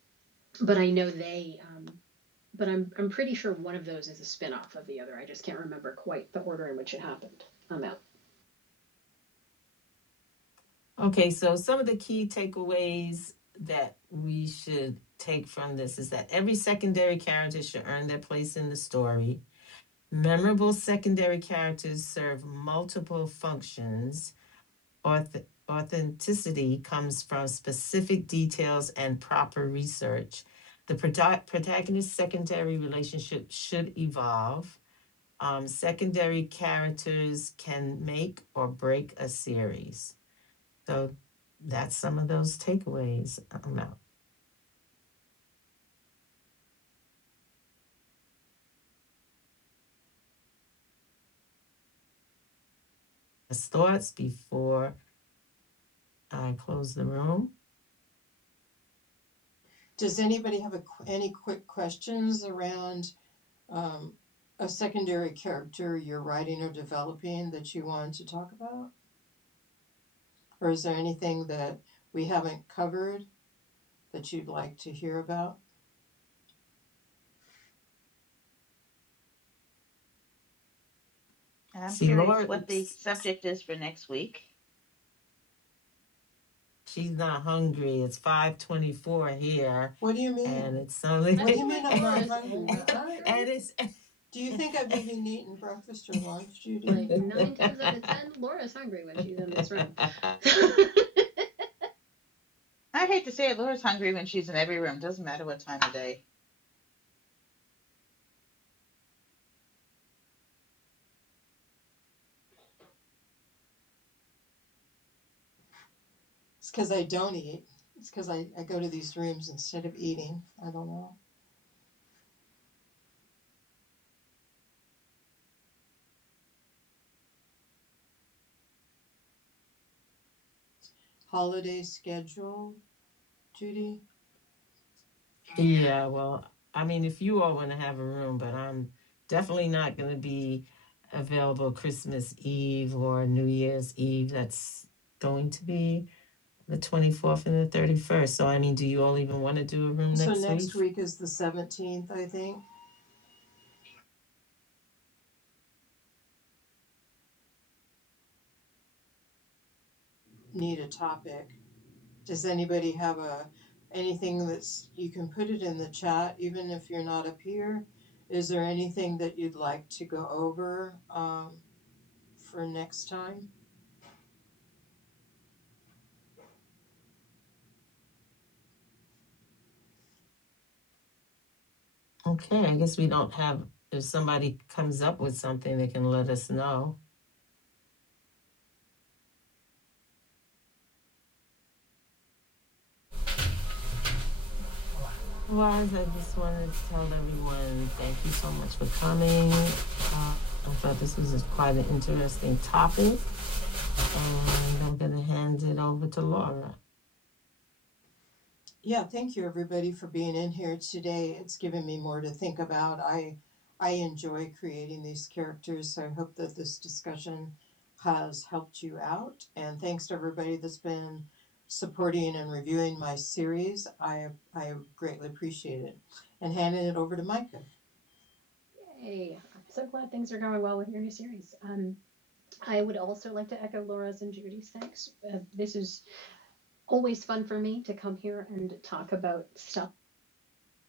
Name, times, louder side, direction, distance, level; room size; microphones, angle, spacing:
voice 1, 0.5-2.0 2.5-8.0 91.4-93.4 96.9-101.9 228.8-229.4 229.7-231.9 232.6-236.4 236.9-239.9, right 4 dB, 45° right, 0.5 m, -32 dB
voice 2, 11.0-13.2 13.5-19.4 19.6-19.8 20.1-24.3 25.0-25.2 25.7-34.7 35.4-38.3 38.5-40.1 40.9-41.1 41.6-43.9 53.5-54.9 56.3-57.5 81.9-82.6 86.9-89.9 90.4-91.6 91.9-92.2 92.7-93.0 93.2-93.9 94.5-94.6 94.9-95.0 96.1-96.2 96.9-98.2 99.1-100.4 135.6-136.4 136.7-138.9 139.3-140.6 141.1-144.8 145.2-146.0 146.7-150.7 182.2-183.6 183.9-186.9 195.5-199.7 200.1-200.4 200.6-203.2 204.1-206.8, left 3 dB, 65° left, 0.6 m, -29 dB
voice 3, 60.0-63.1 63.7-64.1 64.6-68.9 70.6-71.8 72.1-73.2 74.1-75.5 77.5-77.6 90.0-90.9 91.4-93.2 94.3-97.3 115.7-115.8 116.6-117.6 118.1-121.1 131.3-132.8 133.5-134.0 135.4-135.9 150.1-153.0 153.3-154.0 160.3-161.6 161.8-167.8 168.3-171.6 172.4-173.4 174.0-174.2 176.4-176.5 208.8-213.3 213.8-217.5 218.0-221.2 221.7-227.6, left 2 dB, 35° left, 0.8 m, -34 dB
voice 4, 81.7-84.4 102.9-106.2, equal, 5° left, 0.4 m, -31 dB
sound 1, 193.1-204.9, equal, 25° right, 1.2 m, -31 dB
3.1 x 2.3 x 2.8 m
head